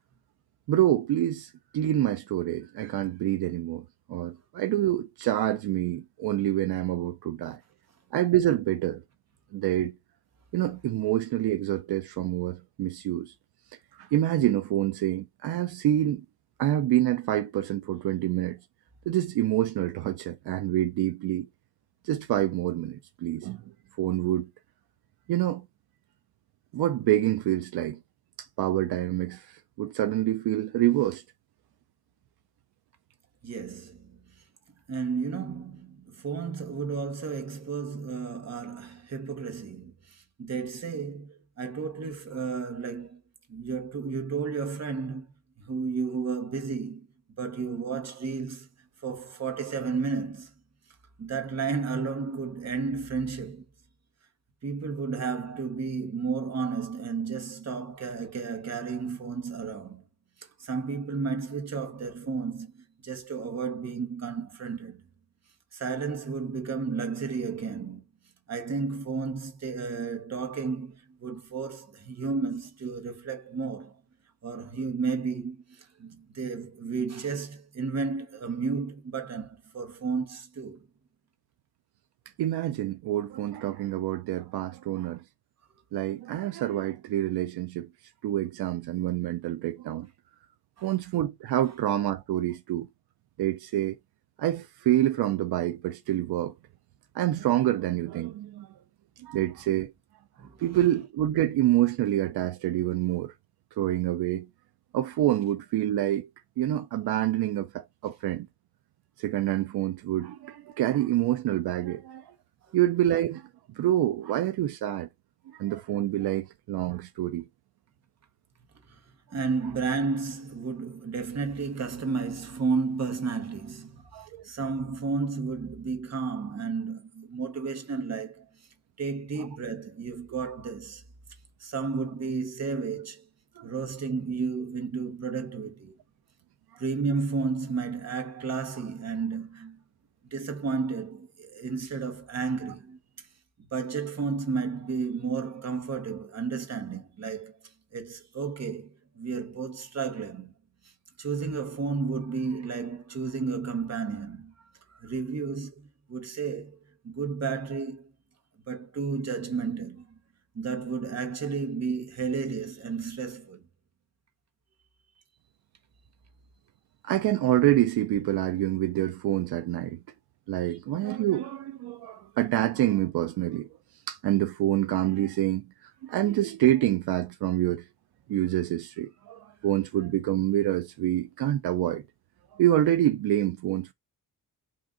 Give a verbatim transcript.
Bro, please clean my storage. I can't breathe anymore. Or why do you charge me only when I'm about to die? I deserve better. They, you know, emotionally exhausted from our misuse. Imagine a phone saying, I have seen, I have been at five percent for twenty minutes. This is emotional torture and wait deeply. Just five more minutes, please. Phone would, you know, what begging feels like. Power dynamics would suddenly feel reversed. Yes, and you know, phones would also expose uh, our hypocrisy. They'd say, "I totally f- uh, like you. To, you told your friend who you were busy, but you watched reels for forty-seven minutes." That line alone could end friendships. People would have to be more honest and just stop ca- ca- carrying phones around. Some people might switch off their phones just to avoid being confronted. Silence would become luxury again. I think phones ta- uh, talking would force humans to reflect more, or you, maybe they, we just invent a mute button for phones too. Imagine old phones talking about their past owners. Like, I have survived three relationships, two exams, and one mental breakdown. Phones would have trauma stories too. They'd say, I fell from the bike but still worked. I am stronger than you think. They'd say, people would get emotionally attached even more. Throwing away a phone would feel like, you know, abandoning a, fa- a friend. Second-hand phones would carry emotional baggage. You'd be like, bro, why are you sad? And the phone be like, long story. And brands would definitely customize phone personalities. Some phones would be calm and motivational, like, take deep breath, you've got this. Some would be savage, roasting you into productivity. Premium phones might act classy and disappointed instead of angry. Budget phones might be more comfortable, understanding, like it's okay, we are both struggling. Choosing a phone would be like choosing a companion. Reviews would say good battery but too judgmental. That would actually be hilarious and stressful. I can already see people arguing with their phones at night. Like, why are you attaching me personally? And the phone calmly saying, I'm just stating facts from your user's history. Phones would become mirrors we can't avoid. We already blame phones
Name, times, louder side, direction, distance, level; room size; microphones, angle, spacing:
voice 1, 0.7-7.6 8.1-9.0 9.5-10.0 10.5-13.3 14.0-16.2 16.6-18.6 19.1-21.5 22.0-23.6 24.0-24.5 25.3-25.6 26.7-28.0 28.6-31.2 82.4-85.2 85.9-87.9 88.2-90.1 90.8-92.9 93.4-94.0 94.4-96.5 97.1-98.7 99.2-99.9 100.6-103.3 103.8-104.5 104.9-106.3 106.6-108.5 109.2-112.2 112.7-113.5 113.8-115.1 115.5-117.5 124.1-124.4 133.6-133.7 167.0-170.0 170.5-173.7 174.1-177.8 178.3-182.0 182.5-183.9, right 13 dB, 85° right, 0.5 m, -27 dB
voice 2, 33.4-34.4 34.9-43.2 43.5-45.3 45.6-47.1 47.4-48.7 49.0-50.5 51.2-53.6 54.6-60.0 60.4-65.0 65.7-68.1 68.5-74.0 74.4-80.9 90.8-90.9 100.4-100.8 118.9-119.0 119.3-124.0 124.4-128.7 129.0-131.0 131.6-133.2 133.6-135.9 136.8-139.8 140.2-143.0 143.6-147.6 147.9-150.5 150.8-150.9 151.2-154.6 154.9-156.8 157.0-158.1 158.7-160.2 160.5-163.6, right 5 dB, 45° right, 1.0 m, -32 dB
3.6 x 2.5 x 3.7 m
wide cardioid pair, 115°, 37 cm